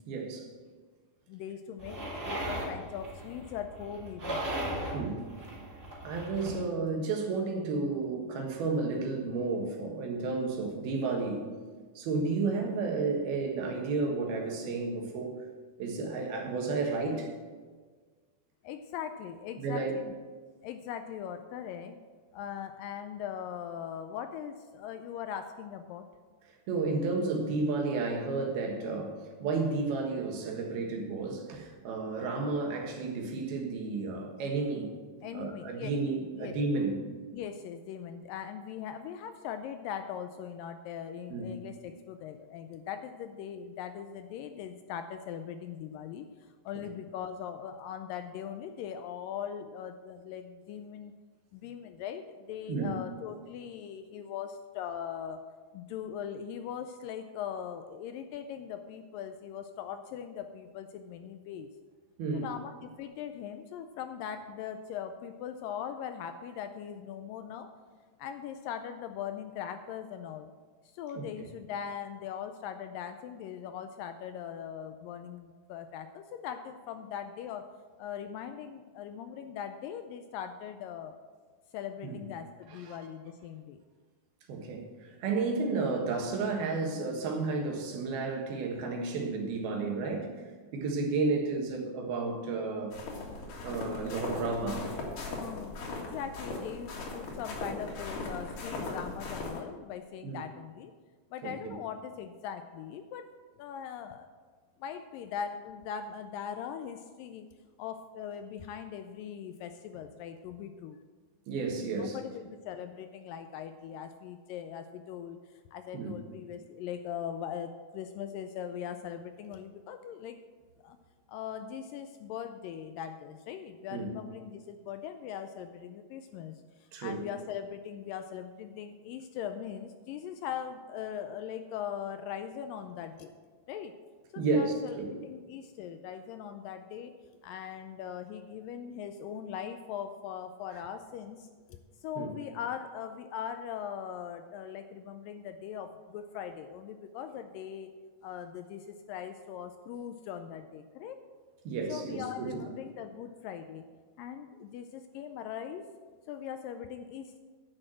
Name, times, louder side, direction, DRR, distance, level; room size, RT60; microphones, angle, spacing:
voice 1, 0.1-0.5 4.9-5.3 6.0-11.5 12.0-15.3 15.8-17.3 19.6-19.9 26.7-29.2 29.4-34.9 35.3-37.0 41.3-41.5 52.7-53.0 62.2-62.5 71.1-71.5 82.0-82.2 82.7-83.0 84.5-90.4 90.7-93.0 93.4-94.9 100.2-100.4 101.4-101.7 111.5-112.2 115.9-116.1 123.9-124.1 126.9-127.2 134.4-135.1 142.2-142.3 151.6-152.6, right 3 dB, 80° right, 2 dB, 3.4 m, -32 dB
voice 2, 1.3-4.5 18.6-20.1 20.6-22.0 22.3-26.1 35.2-35.9 36.4-36.5 37.3-46.3 46.7-51.1 51.5-55.4 55.7-61.7 62.3-67.7 68.2-70.5 70.9-77.7 78.0-81.2 81.7-83.8 95.3-100.9 101.3-103.3 103.6-104.3 104.8-107.5 107.8-111.0 111.9-115.4 115.7-120.4 120.8-121.0 121.3-126.5 126.8-133.4 133.7-134.0 134.3-137.1 137.4-147.9 148.2-151.2 151.9-153.9 154.2-155.9 156.3-157.4, left 8 dB, 80° left, 8 dB, 2.1 m, -40 dB
sound 1, 1.8-6.6, right 1 dB, 25° right, 3.5 m, -37 dB
sound 2, 92.9-99.6, left 3 dB, 65° left, 3.4 m, -39 dB
10.5 x 6.5 x 7.6 m, 1.5 s
omnidirectional pair, 4.3 m